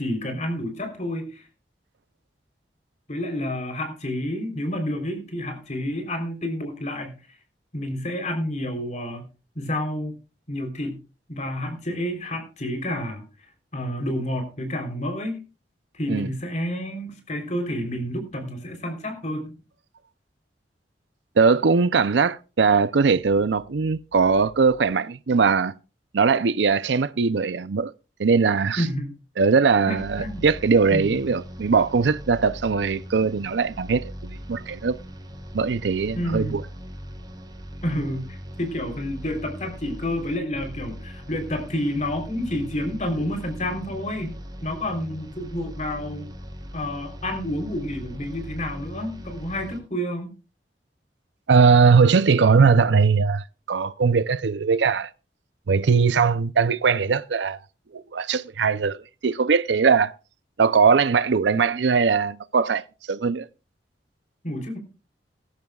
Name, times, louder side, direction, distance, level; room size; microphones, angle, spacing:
voice 1, 0.0-1.5 3.1-7.4 7.7-9.3 9.6-10.2 10.5-11.0 11.3-13.3 13.7-15.5 15.9-19.6 28.8-29.2 29.9-30.4 30.9-31.3 36.1-36.6 37.8-46.3 46.7-50.3 64.4-64.8, left 1 dB, 45° left, 3.5 m, -29 dB
voice 2, 21.4-25.7 26.1-27.9 28.2-28.9 29.4-35.0 35.5-36.6 51.5-55.1 55.7-57.6 57.9-60.1 60.6-62.8 63.1-63.5, right 5 dB, 85° right, 0.5 m, -20 dB
sound 1, 29.9-49.8, equal, 25° right, 4.2 m, -40 dB
18.0 x 14.0 x 2.3 m
head